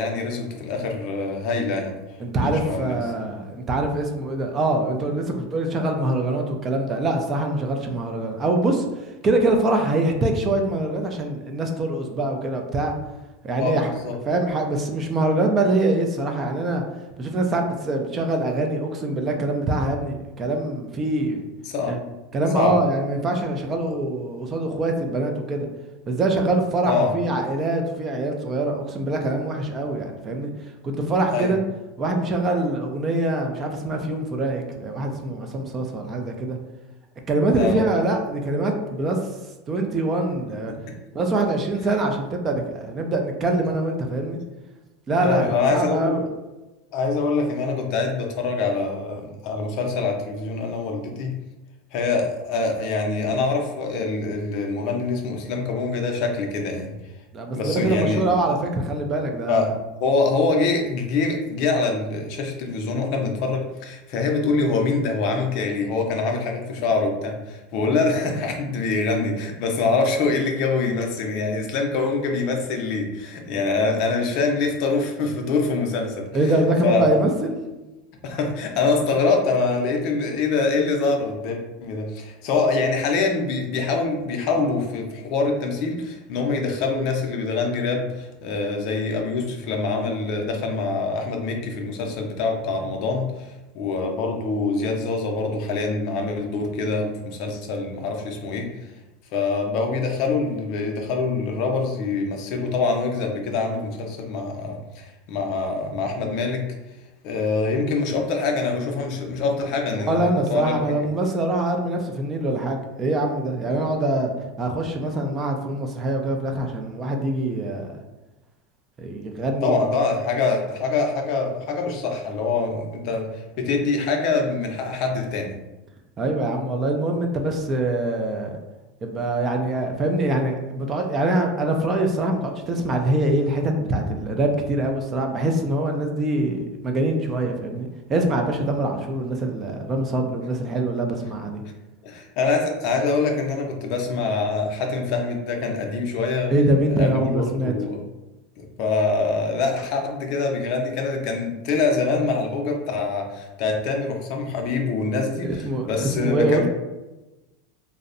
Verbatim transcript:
يعني ريزلت في الاخر هايله يعني. انت مش عارف مهندس. آه، انت عارف اسمه ايه ده؟ اه انت لسه كنت بتقولي شغل مهرجانات والكلام ده. لا الصراحه انا ما شغلش مهرجانات. او بص، كده كده الفرح هيحتاج شويه مهرجانات عشان الناس ترقص بقى وكده بتاع، يعني اه ح- بالظبط. فاهم حاجه، بس مش مهرجانات بقى اللي هي ايه الصراحه. يعني انا بشوف ناس ساعات بتس- بتشغل اغاني اقسم بالله الكلام بتاعها يا ابني كلام فيه صعب كلام، اه يعني صعب. ما ينفعش اشغله قصاد اخواتي البنات وكده. بس ده شغال في فرح وفي اه عائلات وفي عيال صغيره، اقسم بالله كلام وحش قوي يعني فاهمني. كنت في فرح كده، ايوه واحد مشغل اغنيه مش عارف اسمها في يوم فراقك، واحد اسمه عصام صاصا ولا حاجه زي كده. الكلمات اللي فيها، اه لا دي كلمات بلس واحد وعشرين، آه، بلس واحد وعشرين سنه عشان تبدا نك... نبدا نتكلم انا وانت فاهمني. لا لا ايوه. كانت انا عايز صعبه قوي. اقول عايز اقول لك ان انا كنت قاعد بتفرج على على مسلسل على التلفزيون انا ووالدتي. هي آه، يعني انا اعرف ال- ال- المغني اللي اسمه اسلام كابونجا ده شكل كده يعني. لا بس ده بس كده مشهور قوي يعني على فكره، خلي بالك ده. فهو هو جه جه جه على ال- شاشه التلفزيون واحنا بنتفرج. فهي بتقول لي هو مين ده، هو عامل كده ليه، هو كان عامل حاجات في شعره وبتاع. بقول لها ده حد بيغني. بس ما اعرفش هو ايه اللي جابه يمثل يعني، اسلام كابونجا بيمثل ليه؟ يعني انا أنا مش فاهم ليه اختاروه في في دور في مسلسل. ايه ده ده كمان بقى يمثل؟ انا استغربت، انا لقيت ان ايه ده، ايه اللي ظهر قدامي ده. سواء يعني حاليا بي- بيحاول بيحاولوا في في حوار التمثيل ان هم يدخلوا الناس اللي بتغني راب. آه، زي ابي يوسف لما عمل دخل مع احمد مكي في المسلسل بتاعه بتاع رمضان. وبرضه زياد زازا برضه حاليا عامل دور كده في مسلسل معرفش اسمه ايه. فبقوا بيدخلوا ال- بيدخلوا الرابرز يمثلوا. طبعا ويجز قبل كده عامل مسلسل مع مع مع احمد مالك. آه، يمكن مش افضل حاجه، انا بشوفها مش مش افضل حاجه ولا ان انا بتوع الصراحه، انا لو ال- ممثل اروح ارمي نفسي في النيل ولا حاجه. ايه يا عم ده؟ يعني انا اقعد أ- اخش مثلا معهد فنون مسرحيه وكده في الاخر عشان واحد يجي آه، يغني. طبعا طبعا حاجه حاجه حاجه حاجه مش صح، اللي هو انت بتدي حاجه من حق حد تاني. ايوه يا عم والله. المهم انت بس آه، يبقى يعني فاهمني، يعني بتقعد يعني انا أنا في رايي الصراحه ما تقعدش تسمع اللي هي ايه الحتت بتاعت الراب كتير قوي الصراحه. بحس ان هو الناس دي مجانين شويه فاهمني. اسمع يا باشا تامر عاشور والناس ال- رامي صبري والناس الحلوه اللي انا بسمعها دي. انا عايز عايز اقول لك ان انا كنت بسمع حاتم فهمي، ده كان قديم شويه. ايه ده؟ مين ده؟ انا اغانيه عمري ما سمعته. برضو. فلا حد كده بيغني كان كان طلع زمان مع الهوجه بتاع بتاع تامر وحسام حبيب والناس دي. اسمه بس اسمه ايه قلت؟ كان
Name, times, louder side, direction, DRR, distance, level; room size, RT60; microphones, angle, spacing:
voice 1, 0.0-2.0 2.4-3.0 13.6-14.1 21.6-22.0 22.5-22.7 26.9-27.1 31.3-31.5 37.6-37.8 40.7-40.8 45.2-46.1 46.9-51.3 51.9-56.9 57.6-58.3 59.5-59.7 60.0-76.3 76.8-77.2 78.2-98.7 99.3-106.6 107.2-110.8 119.4-125.5 142.0-146.5 146.9-148.0 148.6-156.7, left 4 dB, 55° left, 3 dB, 0.4 m, -24 dB
voice 2, 2.2-12.9 13.4-13.9 14.3-16.8 17.2-21.4 21.9-22.0 22.3-25.7 26.1-30.5 30.8-31.6 32.0-36.6 37.3-39.2 39.7-40.7 41.1-44.4 45.1-45.4 45.7-46.2 57.3-59.7 76.3-77.6 110.0-114.3 114.6-117.9 119.0-119.8 126.2-128.5 129.0-141.6 146.5-147.7 155.6-156.7, right 2 dB, 25° right, 3 dB, 0.4 m, -24 dB
2.6 x 2.0 x 2.5 m, 1.1 s
supercardioid pair, 125°, 0 cm